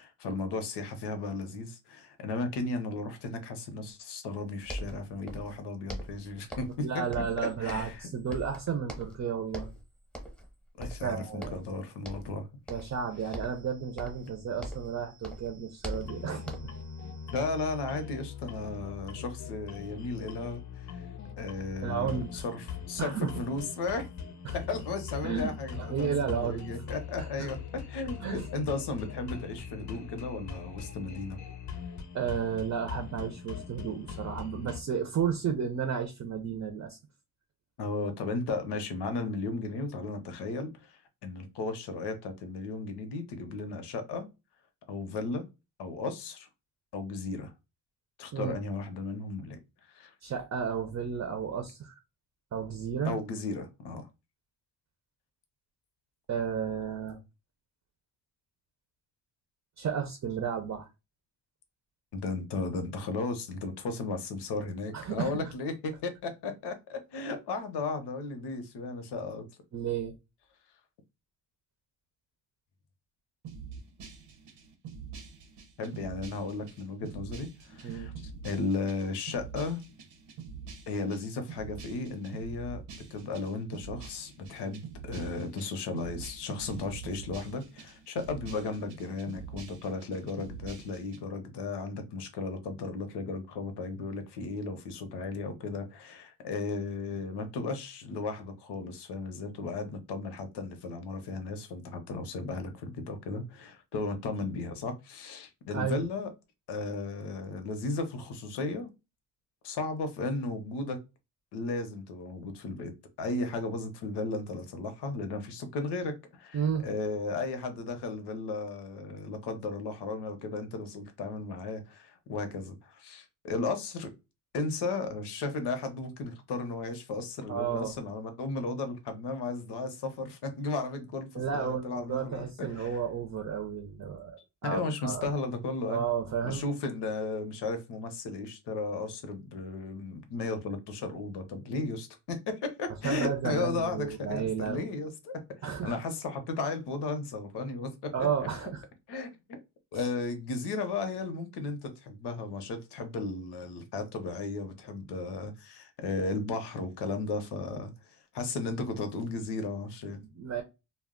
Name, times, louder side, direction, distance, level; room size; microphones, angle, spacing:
voice 1, 0.0-8.4 10.8-12.5 17.3-21.0 21.4-24.1 24.5-31.4 37.8-44.3 44.9-45.5 45.8-46.5 46.9-47.5 48.2-49.6 49.9-50.1 53.0-54.1 62.1-69.5 75.8-78.1 78.4-79.8 80.9-106.3 106.7-108.9 109.6-111.0 111.5-112.9 113.2-124.1 124.5-132.9 134.6-136.1 136.4-145.4 145.8-148.1 149.1-149.6 149.9-160.2, left 3 dB, 80° left, 0.7 m, -35 dB
sound 1, 4.3-4.4 4.6-5.6 5.9-6.8 7.1-8.0 8.3-9.2 9.5-9.8 10.1-10.5 10.8-11.7 12.0-12.4 12.7-13.0 13.3-15.0 15.2-16.8, equal, 5° left, 0.8 m, -41 dB
voice 2, 6.8-9.7 11.0-11.6 12.7-17.3 21.8-22.4 23.0-23.3 24.4-24.6 25.2-26.7 27.4-27.5 28.2-28.5 32.1-37.0 48.3-48.6 50.2-51.9 52.5-53.2 56.3-57.2 59.8-60.9 64.9-65.5 69.7-70.2 77.8-78.1 105.7-106.0 116.5-116.9 127.5-127.9 131.3-135.3 135.9-136.6 143.0-144.9 145.6-145.9 148.1-148.8 160.3-160.6, right 7 dB, 40° right, 0.6 m, -32 dB
sound 2, 15.9-34.8, left 7 dB, 45° left, 0.6 m, -41 dB
sound 3, 73.4-91.2, right 6 dB, 85° right, 0.8 m, -45 dB
2.2 x 2.0 x 3.6 m
cardioid pair, 80°, 40 cm